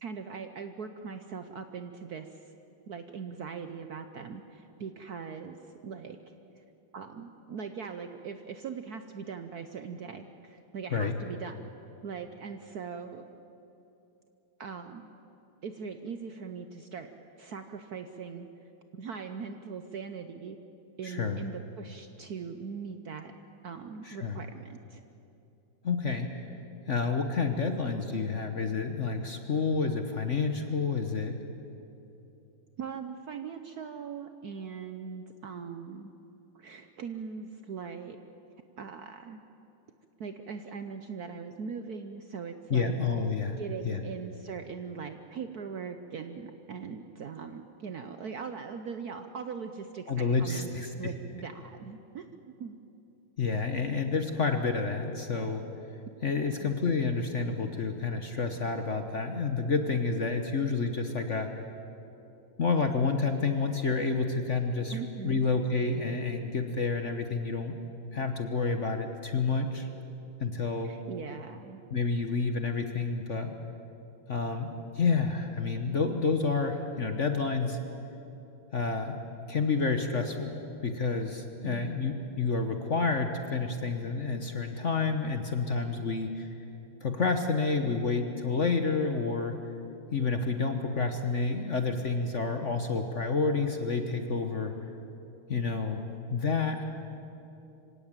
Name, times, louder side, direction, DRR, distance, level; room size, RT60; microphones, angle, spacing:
voice 1, 0.0-2.5 2.9-6.6 6.9-11.7 12.0-13.3 14.6-15.1 15.6-17.1 17.4-18.5 18.9-20.6 21.0-23.3 23.6-25.0 32.8-36.1 36.5-38.2 38.8-39.4 40.2-42.9 43.6-52.8 56.6-56.7 64.9-65.5 70.8-71.8 81.6-82.0, right 6 dB, 60° right, 8 dB, 1.1 m, -41 dB
voice 2, 21.0-21.4 24.0-24.4 25.8-26.3 26.9-31.4 42.7-43.6 43.8-44.0 50.1-51.1 53.4-55.6 56.2-61.5 62.6-65.0 65.2-67.8 68.1-69.9 70.4-70.9 71.9-73.5 74.3-77.8 78.7-79.2 79.5-80.6 80.8-86.5 87.0-89.6 90.1-94.7 95.5-96.0 96.3-96.8, left 4 dB, 45° left, 6 dB, 1.1 m, -29 dB
25.5 x 17.0 x 9.0 m, 2.9 s
omnidirectional pair, 2.4 m